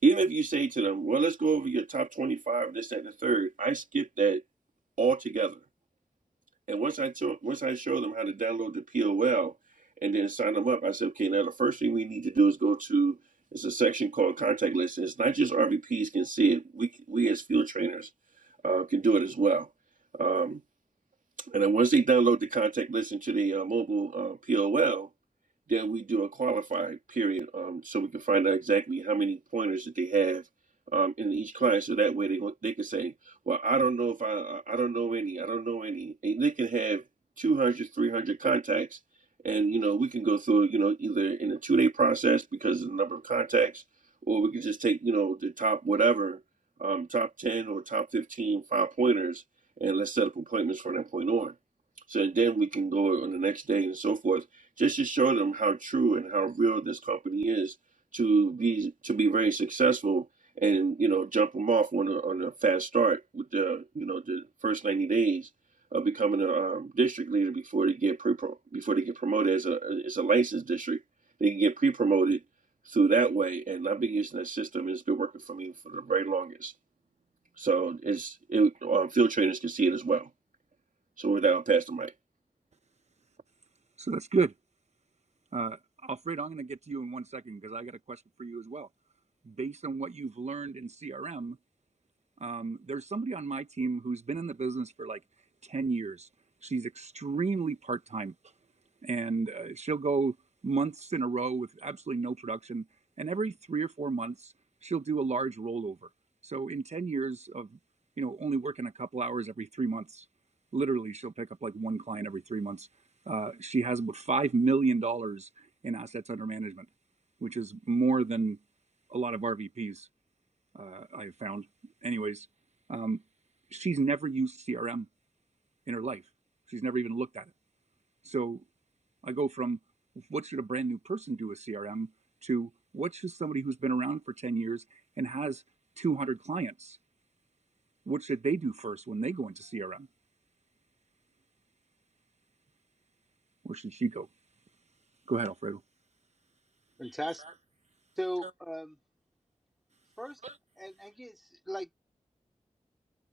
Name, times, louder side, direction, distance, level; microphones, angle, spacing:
voice 1, 0.0-4.4 5.0-5.6 6.7-9.5 10.0-13.2 13.5-18.1 18.6-19.7 20.1-20.6 21.5-25.1 25.7-30.4 30.9-37.0 37.4-39.0 39.4-43.8 44.3-46.4 46.8-49.4 49.8-51.5 52.1-54.5 54.8-57.7 58.1-60.3 60.6-65.5 65.9-71.0 71.4-72.4 72.9-76.7 77.6-80.3 81.2-82.1, right 4 dB, 80° right, 2.5 m, -27 dB
voice 2, 84.0-84.5 85.5-88.9 89.5-91.6 92.4-95.2 95.6-96.3 96.6-98.3 99.0-100.4 100.6-102.8 103.2-104.5 104.8-106.1 106.4-107.7 108.2-110.3 110.7-112.9 113.3-116.9 117.4-118.6 119.1-120.1 120.7-121.7 122.0-122.5 122.9-123.2 123.7-125.1 125.9-126.2 126.7-127.4 128.2-128.6 129.2-129.8 130.3-132.1 132.4-135.6 136.0-137.0 138.1-140.1 143.6-144.3 145.3-145.8 147.2-147.3 148.4-148.5 150.4-150.5, right 4 dB, 55° right, 0.9 m, -32 dB
voice 3, 147.0-147.4 148.2-149.0 150.2-150.4 150.8-151.9, equal, ahead, 4.1 m, -38 dB
wide cardioid pair, 90°, 13 cm